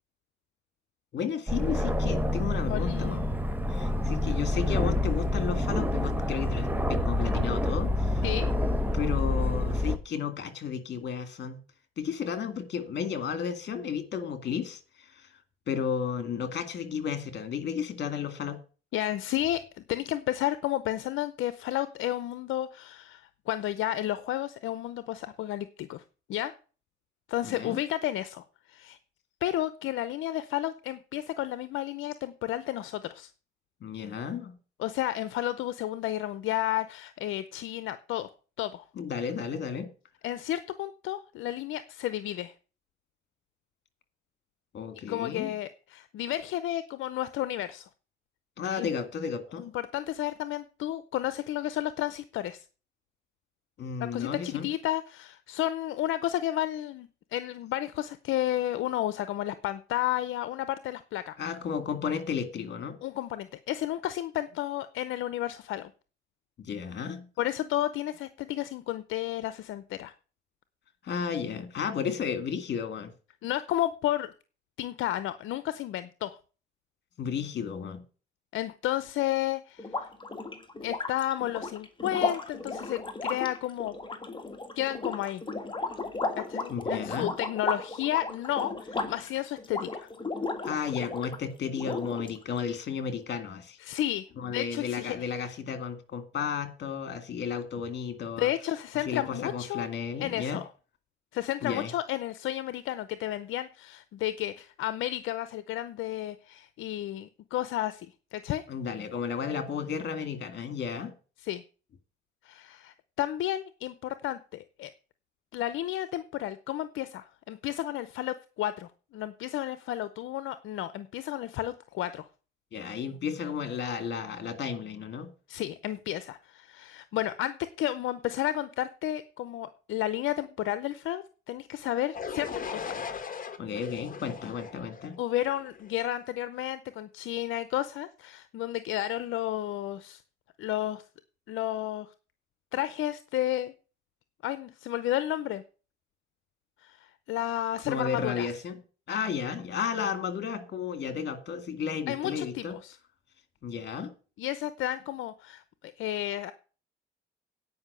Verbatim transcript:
Bueno, sí, pues sí que tengo una Oli. pregunta. Sí que yo sé que a vos te gustan los Fallout, que vos creo que te lo has como platinado todo, Sí. pero sé que no cacho de qué weas son. ¿De qué se tratan? Porque me han llamado la atención, he visto como clips, pero no cacho de qué weas se tratan. ¿De, de qué se tratan los Fallout? Ya en sí, tenéis que empezar como pensando en que Fallout es un mundo, cuando ya en los juegos es un mundo post-apocalíptico, ¿ya? Entonces, ¿Ya? ubícate en eso. Pero que la línea de Fallout empiece con la misma línea temporal de nosotros. ¿Ya? O sea, en Fallout tuvo Segunda Guerra Mundial, eh, China, todo, todo. Dale, dale, dale. En cierto punto, la línea se divide Ok. y como que diverge de como nuestro universo. Ah, te Im- capto, te capto. Importante saber también, tú conoces lo que son los transistores. Las Mm, ¿No? cositas ¿Qué son? chiquititas son una cosa que van en varias cosas que uno usa, como en las pantallas, una parte de las placas, Ah, como componente eléctrico, ¿no? un componente. Ese nunca se inventó en el universo Fallout. Ya. Por eso todo tiene esa estética cincuentera, sesentera. Ah, ya. Ah, por eso es brígido, weón. No es como por tincada, no, nunca se inventó. Brígido, weón. Entonces, estábamos los cincuenta, entonces se crea como, quedan como ahí, ¿cachai? En su Ya. tecnología no, más sí en su estética. Ah, ya, como esta estética como, ameri- como del sueño americano, así. Sí, Como de de, hecho de la, ca- de exige, la casita con, con pasto, así el auto de bonito, hecho se así la centra esposa con mucho flanel, en ¿ya? eso. Se centra Ya. mucho en el sueño americano que te vendían de que América va a ser grande y cosas así, ¿cachai? Dale, como la weá de la posguerra americana, ¿ya? Sí. También importante, eh, la línea temporal, ¿cómo empieza? Empieza con el Fallout cuatro. No empieza con el Fallout uno, no, empieza con el Fallout cuatro. Ya, ahí empieza como la, la, la timeline, ¿o no? Sí, empieza. Bueno, antes que como empezar a contarte como la línea temporal del Fallout, tenéis que saber ciertas cosas. Ok, ok, cuenta, cuenta, cuenta. Hubieron guerras anteriormente con China y cosas, donde quedaron los, los, los trajes de... Ay, se me olvidó el nombre. Las Como de armaduras. radiación. Ah, ya, ya, ah, las armaduras como, ya te capto, sí, las he Hay visto, las he muchos visto. tipos. Ya. Y esas te dan como... eh,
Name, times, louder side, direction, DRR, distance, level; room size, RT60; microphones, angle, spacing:
voice 1, 1.1-3.3 3.7-8.2 8.9-11.6 12.0-15.3 15.7-18.6 27.4-27.8 33.8-34.5 39.0-39.9 44.7-45.5 48.6-49.7 53.8-54.7 61.4-63.0 66.6-67.3 71.0-73.1 77.2-78.0 86.7-87.3 90.6-93.8 94.4-98.5 99.1-100.6 101.6-101.9 108.7-111.1 122.7-125.3 133.6-135.2 147.9-148.8 149.1-152.7 153.6-154.1, left 7 dB, 60° left, 10 dB, 2.2 m, -33 dB
Aircraft, 1.5-10.0, left 1 dB, 10° right, 1.2 m, -27 dB
voice 2, 2.7-3.2 8.2-8.5 18.9-26.0 26.3-26.5 27.3-29.0 29.4-33.3 34.8-38.3 38.6-38.8 40.2-42.5 45.1-47.8 48.8-48.9 49.6-52.6 54.1-61.4 63.0-65.9 67.4-70.1 73.4-74.3 74.8-76.4 78.5-80.1 80.8-84.0 84.8-85.4 86.4-89.9 93.8-95.2 98.4-99.9 100.2-100.7 101.3-108.1 108.3-108.6 111.4-111.6 112.4-114.9 115.5-122.3 125.5-132.9 135.2-140.2 140.6-141.0 141.5-142.1 142.7-143.7 144.4-145.6 146.8-148.5 152.1-153.0 154.4-156.5, left 13 dB, 85° left, 13 dB, 0.7 m, -32 dB
sound 1, 79.8-91.4 91.8-92.6, left 3 dB, 25° left, 1.8 m, -35 dB
sound 2, 132.1-136.0, left 6 dB, 45° left, 1.4 m, -39 dB
9.6 x 5.5 x 8.2 m, 0.36 s
cardioid pair, 90°, 20 cm